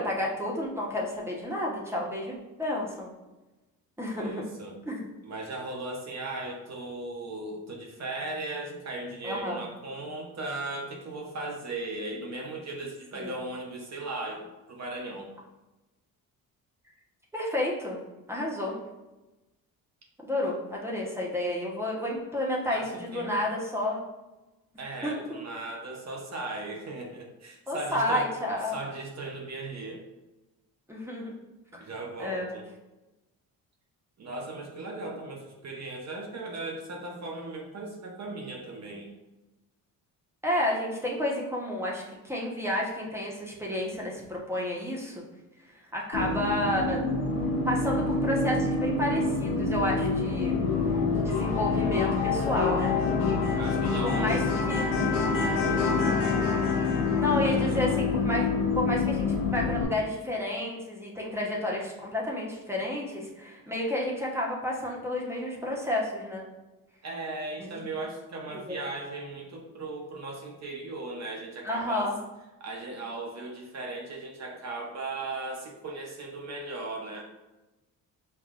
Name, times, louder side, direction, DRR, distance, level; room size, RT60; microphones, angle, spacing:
voice 1, 0.0-3.1 4.0-4.4 4.9-5.1 9.2-9.6 13.1-13.4 17.3-18.0 18.3-18.7 20.2-24.0 25.0-25.4 27.7-28.8 30.9-31.3 31.7-31.8 32.2-32.5 40.4-45.2 45.7-47.0 47.6-50.5 51.2-53.0 54.0-54.9 55.7-56.1 57.2-58.5 58.7-66.4 67.6-67.7 68.5-68.8 71.6-72.1, left 1 dB, 5° right, -3 dB, 1.0 m, -31 dB
voice 2, 4.2-4.7 5.2-15.3 22.7-23.5 24.8-28.3 28.7-30.0 31.7-32.7 34.2-39.1 53.6-54.3 55.3-55.6 57.4-58.0 67.0-72.1 72.6-77.2, right 2 dB, 45° right, 0 dB, 0.9 m, -37 dB
sound 1, 46.1-59.8, left 4 dB, 65° left, 0.9 m, -26 dB
5.3 x 2.6 x 2.5 m, 1.1 s
cardioid pair, 75°, 36 cm